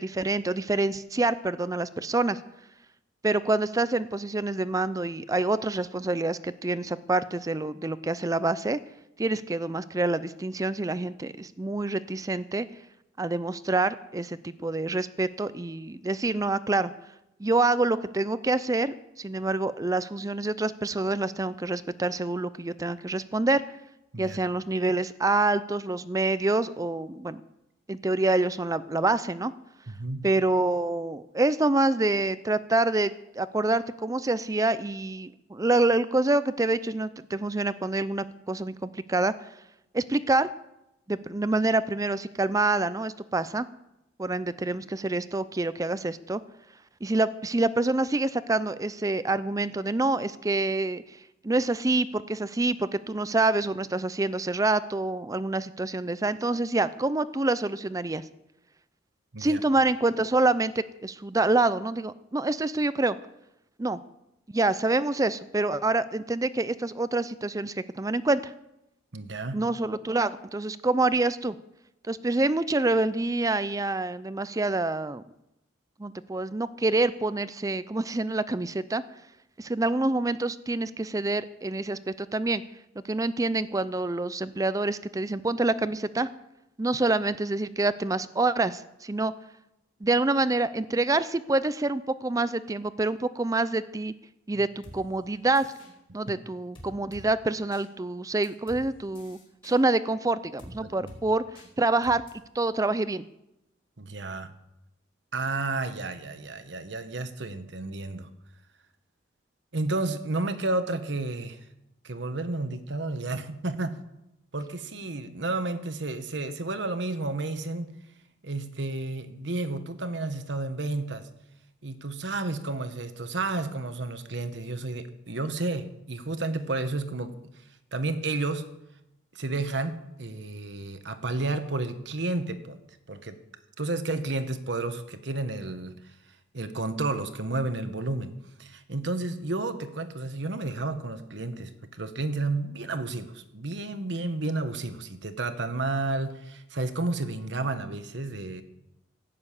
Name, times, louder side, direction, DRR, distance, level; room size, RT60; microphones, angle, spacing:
voice 1, 0.0-2.4 3.2-8.8 9.2-12.7 13.2-16.9 17.4-23.6 24.2-27.4 27.9-29.5 30.2-39.3 39.9-40.5 41.1-43.7 44.2-46.4 47.0-51.0 51.4-58.2 59.4-63.2 63.8-64.0 64.5-68.5 69.5-71.6 72.1-75.2 76.0-79.0 79.6-82.6 83.0-86.3 86.8-89.3 90.0-94.1 94.5-95.7 96.1-99.4 99.6-101.4 101.8-102.2 102.5-103.2, right 2 dB, 20° right, 15 dB, 0.5 m, -26 dB
voice 2, 29.9-30.3 59.3-59.6 69.1-69.7 96.1-96.2 100.8-101.1 104.0-104.5 105.3-108.3 109.7-111.6 112.0-114.0 114.5-117.9 118.4-121.3 121.8-127.3 127.9-128.7 129.3-132.8 133.1-133.4 133.8-135.9 136.5-148.6, right 2 dB, 65° right, 10 dB, 1.1 m, -31 dB
sound 1, 94.8-95.0 95.6-95.9 96.8-97.3 97.7-97.8 98.4-98.8 99.2-99.8 100.6-100.7 101.1-101.2 101.6-101.7 102.0-102.3, left 1 dB, 30° left, 3.4 m, -47 dB
16.5 x 6.9 x 8.3 m, 0.88 s
head